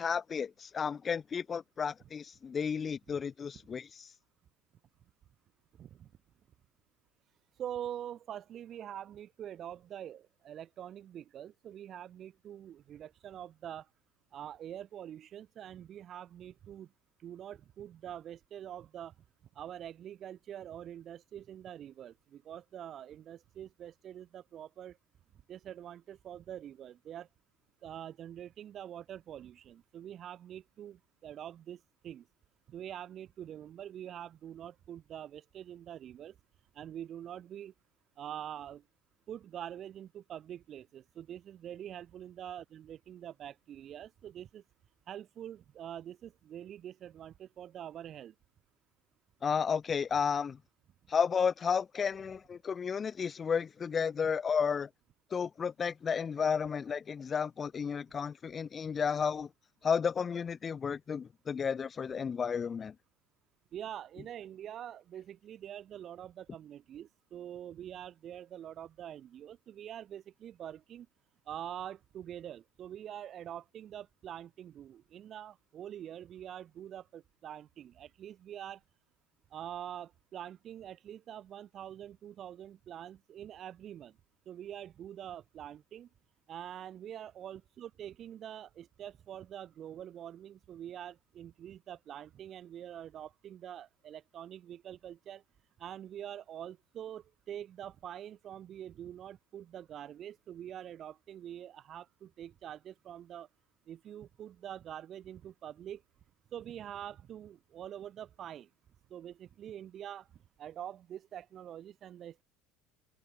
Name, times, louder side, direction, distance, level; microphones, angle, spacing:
voice 1, 0.0-4.1 49.4-50.6 51.1-54.9 55.3-59.5 59.8-62.9, left 6 dB, 30° left, 0.7 m, -32 dB
voice 2, 5.7-6.1 7.6-13.9 14.3-16.9 17.2-19.1 19.6-25.0 25.5-27.3 27.8-32.3 32.7-36.4 36.7-37.7 38.2-38.8 39.3-44.6 45.1-48.3 63.7-71.1 71.5-78.8 79.5-84.1 84.5-86.1 86.5-95.4 95.8-103.5 103.9-106.0 106.5-108.7 109.1-110.3 110.6-112.4, right 10 dB, 45° right, 3.7 m, -45 dB
supercardioid pair, 90°, 0 cm